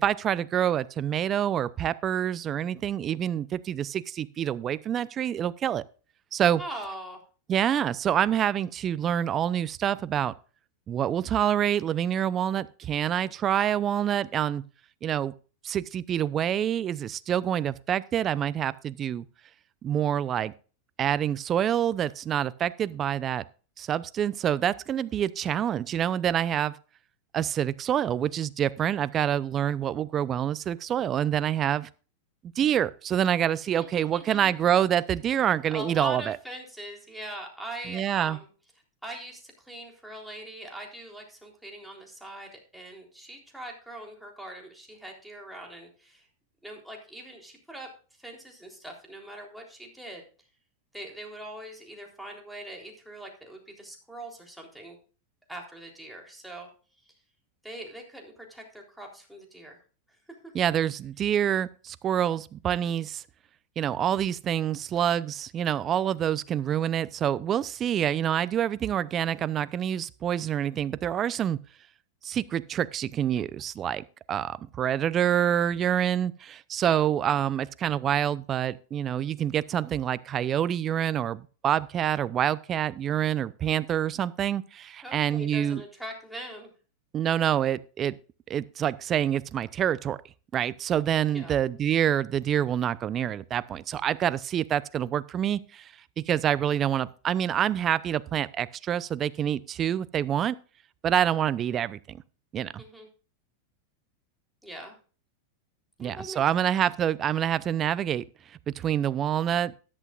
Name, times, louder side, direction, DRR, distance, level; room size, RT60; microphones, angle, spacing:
voice 1, 0.0-5.8 6.3-6.6 7.5-10.3 10.9-14.6 15.0-15.3 15.6-19.2 19.8-20.5 21.0-23.4 23.8-26.7 27.3-31.9 32.6-36.4 37.9-38.4 60.5-63.2 63.8-71.6 72.2-85.8 87.1-88.1 88.5-90.2 90.5-100.6 101.0-102.2 102.5-102.8 106.0-108.2 108.7-109.7, right 10 dB, 30° right, 17 dB, 0.6 m, -27 dB
voice 2, 6.6-7.2 33.7-34.5 35.7-38.5 39.0-46.3 46.6-47.9 48.2-50.2 50.9-55.0 55.5-56.7 57.0-57.1 57.6-59.8 60.4-60.5 85.0-86.7 91.3-91.6 102.8-103.1 104.6-105.0 106.0-106.7, right 1 dB, 5° right, 0 dB, 3.6 m, -42 dB
13.0 x 11.0 x 2.5 m, 0.37 s
hypercardioid pair, 105°, 0 cm